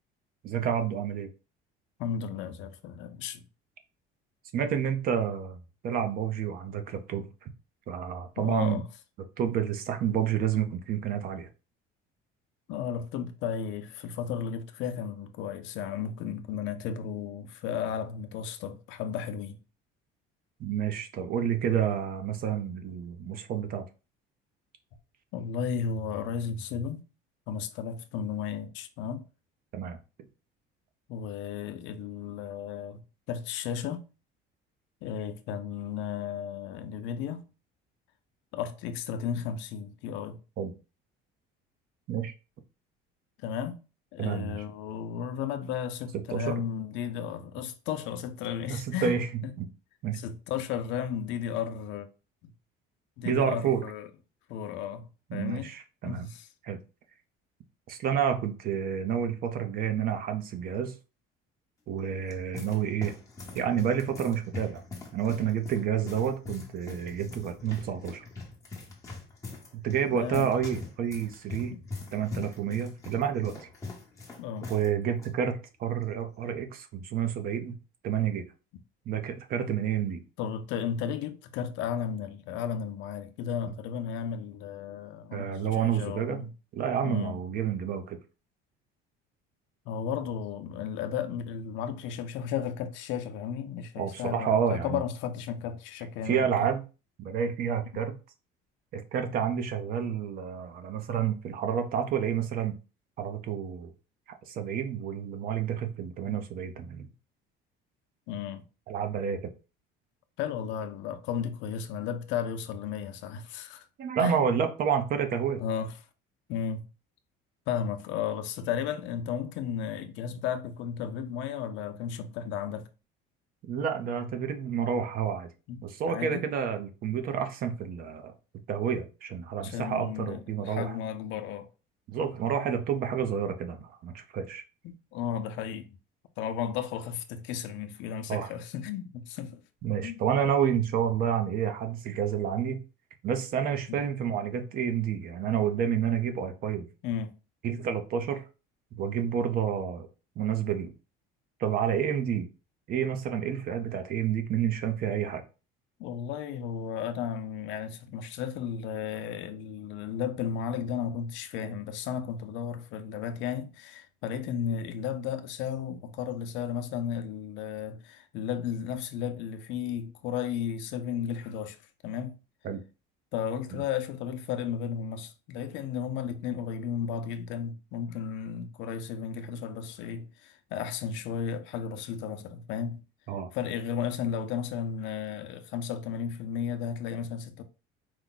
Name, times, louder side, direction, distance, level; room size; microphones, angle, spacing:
voice 1, 0.4-1.3 4.5-5.6 5.8-7.3 7.9-8.8 9.4-11.5 20.6-23.8 29.7-30.0 40.6-40.7 42.1-42.3 44.2-44.6 46.1-46.6 48.7-49.6 50.0-50.2 53.2-53.8 55.3-56.3 56.6-56.8 57.9-60.9 61.9-63.1 63.5-64.8 65.1-68.3 69.7-71.7 72.1-73.7 74.7-77.8 78.0-78.5 79.1-80.2 85.3-86.4 86.7-88.2 94.0-95.0 96.2-96.9 97.2-98.2 98.9-102.8 103.2-103.9 104.5-107.1 108.9-109.5 114.0-115.6 123.7-125.5 125.8-128.3 128.7-131.0 132.1-134.6 138.3-138.5 139.8-142.8 143.2-146.9 147.6-148.4 148.9-150.1 150.4-150.9 151.6-152.5 152.9-155.4 172.6-172.8 173.7-173.8 183.3-183.5, right 8 dB, 45° right, 0.7 m, -29 dB
voice 2, 2.0-3.5 8.4-8.9 12.7-19.6 25.3-27.0 27.5-29.3 31.1-33.0 33.3-34.1 35.0-37.5 38.5-40.4 43.4-43.8 44.1-49.1 49.4-49.5 50.1-52.1 53.2-54.1 54.5-55.7 56.0-56.5 70.1-70.5 71.7-71.8 74.4-74.7 80.4-86.5 87.0-87.4 89.9-96.7 108.3-108.6 110.4-113.9 114.2-114.4 115.6-115.9 116.5-116.9 117.7-122.9 125.7-125.8 126.1-126.4 129.6-131.7 134.8-135.9 136.4-139.6 140.0-140.2 143.9-144.0 147.0-147.3 156.0-171.8 172.0-172.4 173.3-183.0 183.5-187.6, left 8 dB, 65° left, 0.6 m, -34 dB
sound 1, 62.0-74.9 75.1-75.3 76.0-76.3, left 4 dB, 15° left, 1.1 m, -42 dB
4.7 x 2.2 x 3.9 m
cardioid pair, 165°, 21 cm